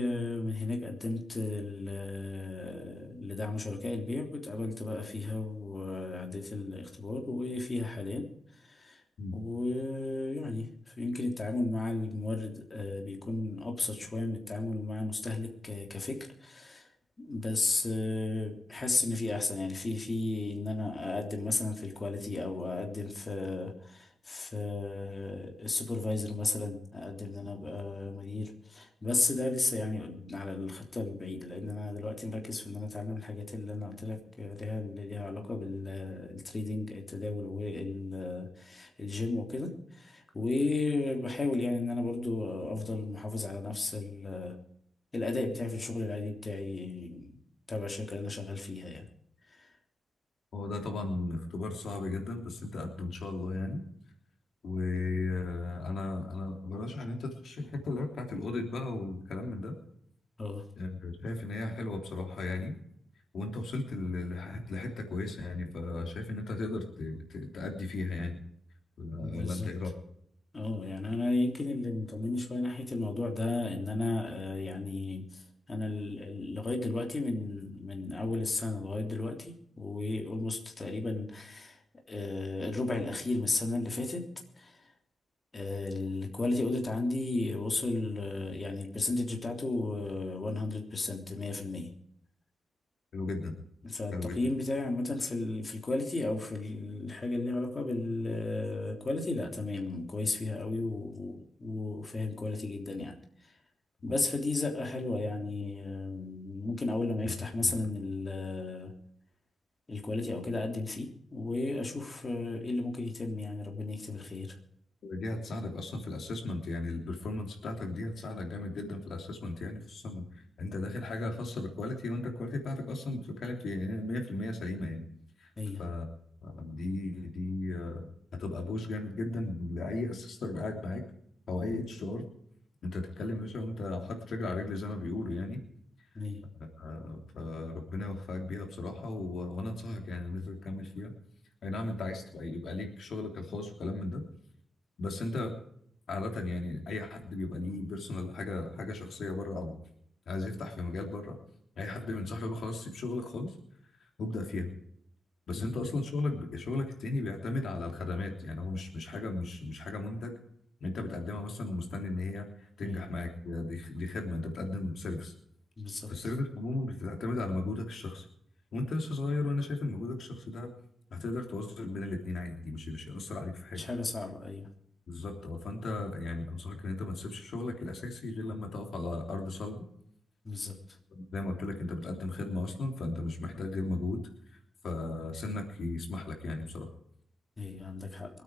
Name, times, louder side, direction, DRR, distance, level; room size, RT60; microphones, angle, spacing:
voice 1, 0.0-9.0 9.3-16.9 17.2-44.6 45.1-47.4 47.7-49.1 49.5-49.7 60.4-60.6 69.2-69.7 70.5-81.8 82.1-84.3 84.5-84.9 85.5-91.9 93.8-103.6 104.0-108.9 109.9-114.6 125.6-125.8 131.7-131.8 136.1-136.4 155.6-155.9 162.8-163.0 165.8-166.1 173.8-174.7 180.4-180.8 187.6-188.3, left 2 dB, 35° left, 2 dB, 3.3 m, -34 dB
voice 2, 9.2-9.5 50.5-53.8 54.6-59.8 60.8-62.8 63.3-68.4 69.0-69.9 93.1-93.6 94.1-94.4 115.0-125.0 125.4-125.5 125.8-126.1 126.4-131.0 131.5-132.2 132.8-135.6 136.6-141.1 141.6-144.2 145.0-145.5 146.1-149.8 150.3-151.4 151.8-153.6 154.2-154.7 155.5-160.4 160.8-165.3 166.1-168.2 168.7-170.7 171.1-173.8 175.1-179.8 181.1-184.2 184.5-186.9, left 2 dB, 75° left, 3 dB, 3.3 m, -36 dB
24.5 x 9.2 x 4.9 m, 0.67 s
cardioid pair, 85°, 0 cm